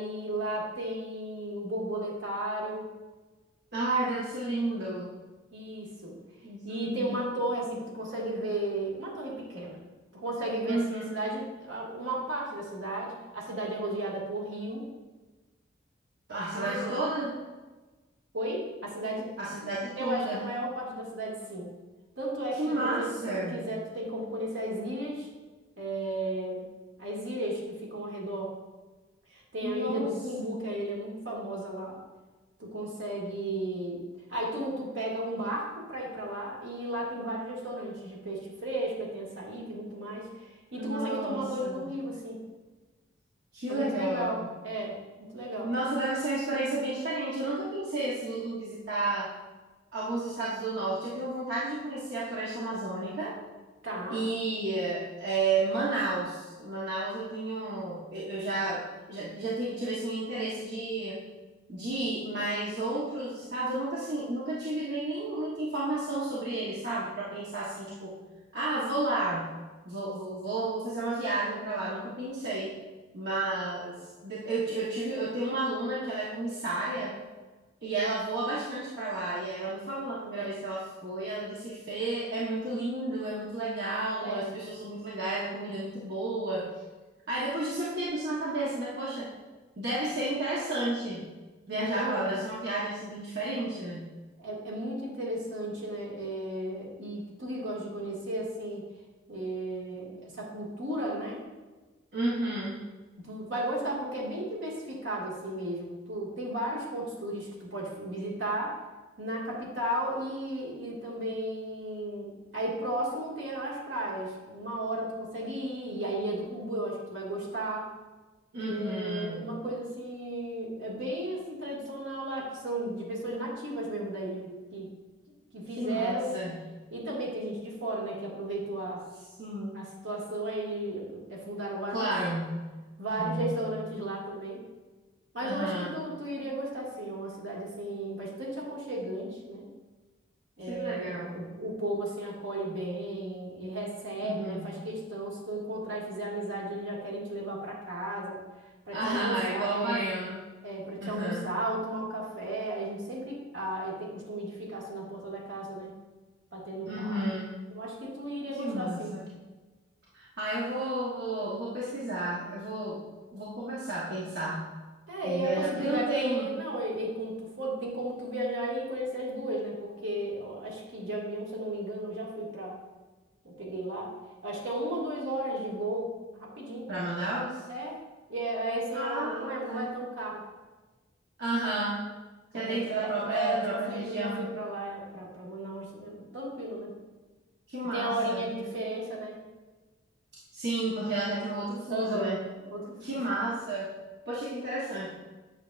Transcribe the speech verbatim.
E lá tem o borboletário. Ah, deve ser lindo. Isso. E tem uma torre, assim, que tu consegue ver, uma torre pequena. Tu consegue ver, assim, a cidade, uma parte da cidade. A cidade é rodeada por rio. A cidade toda? Oi? A cidade... A cidade toda? Eu acho que a maior parte da cidade, sim. Tanto é que, que se quiser, tu tem como conhecer as ilhas. É, as ilhas que ficam ao redor. Tem a ilha do Kimbu, que é a ilha muito famosa lá. Tu consegue... Aí tu, tu pega um barco pra ir pra lá e lá tem vários restaurantes de peixe fresco, tem açaí e muito mais. E tu Nossa. consegue tomar banho no rio, assim. Que é legal. legal. É, muito legal. Nossa, deve ser uma experiência bem diferente. Eu nunca pensei assim em visitar alguns estados do norte. Eu tenho vontade de conhecer a Floresta Amazônica. Tá. E é, Manaus. Manaus eu tenho... Eu já, já, já tive assim, interesse de... de ir, mas outros estados eu nunca, assim, nunca tive nem, nem muita informação sobre eles, sabe? Pra pensar assim, tipo, ah, vou lá, vou, vou, vou fazer uma viagem pra lá, nunca pensei. Mas eu, eu, tive, eu tenho uma aluna que ela é comissária e ela voa bastante pra lá. E ela me falou na primeira vez que ela foi, ela disse, Fê, é muito lindo, é muito legal, é. as pessoas são muito legais, a comida é muito boa. Aí depois disso eu fiquei com isso na cabeça, né? Poxa, deve ser interessante. Viajar agora deve ser uma viagem assim, diferente, né? É, é muito interessante, né? É, e tu que gosta de conhecer, assim, é, essa cultura, né? Uhum. Tu vai gostar porque é bem diversificado assim mesmo. Tu, tem vários pontos turísticos que tu pode visitar na capital e, e também aí próximo tem as praias. Uma hora tu consegue ir, e a Ilha do Cumbu eu acho que tu vai gostar. Uhum. É uma coisa assim, é bem assim, tradicional lá, que são de pessoas nativas mesmo da ilha, que, que fizeram. Que e também tem gente de fora, né, que aproveitou a, a situação e é, fundaram vários, claro. vários restaurantes lá também. Mas uhum. eu acho que tu, tu iria gostar sim, é uma cidade assim, bastante aconchegante, né? Que é, legal. O, o povo assim acolhe bem e recebe, uhum. né, faz questão, se tu encontrar e fizer amizade, eles já querem te levar para casa, para te ah, almoçar, é, para te uhum. almoçar ou tomar um café. A gente sempre ah, tem costume de ficar assim na porta da casa, né? Batendo uhum. carro. Eu acho que tu iria gostar assim. Ah, eu vou, vou, vou pesquisar, eu vou, vou começar a pensar. É, e a possibilidade tem. Não, e, e como tu for, tem como tu viajar e conhecer as duas, né? Porque eu acho que de avião, se eu não me engano, eu já fui pra. Eu peguei lá. Eu acho que é uma ou duas horas de voo, rapidinho. Pra Manaus? É. E é, esse ah, não, é, não é tão caro. Aham. Que é dentro da própria, é, própria região. Eu fui pra lá, pra, pra Manaus, tranquilo, né? Que massa. Tem a horinha de diferença, né? Sim, porque ela tem um outro fuso, né? Outro que massa. Poxa, que interessante.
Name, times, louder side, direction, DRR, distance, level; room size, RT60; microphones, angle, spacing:
voice 1, 0.0-2.9 5.5-6.2 6.6-9.8 10.1-14.9 16.5-17.1 18.3-19.3 20.0-21.7 22.2-25.3 25.8-26.6 27.0-28.5 29.3-32.0 32.6-34.0 34.3-42.4 43.7-45.7 53.8-54.2 84.2-84.5 91.7-92.4 94.4-98.9 99.3-101.4 103.2-108.8 109.2-117.9 118.6-124.9 125.5-126.4 126.9-129.0 129.7-132.1 133.0-134.6 135.3-139.7 140.6-148.4 148.9-150.0 150.6-156.0 156.5-157.2 157.7-159.2 165.1-172.8 173.4-174.1 174.4-176.9 177.7-178.0 178.3-180.4 182.6-187.0 187.9-189.4 191.9-192.4 192.7-193.2, right 1 dB, 80° right, -4 dB, 1.9 m, -34 dB
voice 2, 3.7-5.1 6.4-7.2 10.7-11.1 16.3-17.3 19.4-20.4 22.6-23.6 29.6-30.1 30.4-30.6 40.7-41.9 43.5-44.5 45.6-49.3 49.9-53.3 54.1-58.8 59.1-61.2 61.7-68.1 68.5-69.5 69.8-72.8 73.1-77.1 77.8-86.7 87.3-89.3 89.8-91.3 91.7-94.1 102.1-102.8 118.5-119.4 125.8-126.6 129.4-129.9 131.9-132.7 133.2-133.6 135.4-135.9 140.7-141.3 144.2-144.7 148.9-150.5 151.0-151.5 156.9-157.5 158.6-159.2 160.1-163.0 163.3-164.6 165.2-166.5 176.9-177.6 178.9-179.9 181.4-182.0 182.5-184.5 187.7-188.4 190.5-192.4 193.0-193.9 194.3-195.1, right 2 dB, 60° right, -6 dB, 1.0 m, -32 dB
8.2 x 6.2 x 2.4 m, 1.2 s
head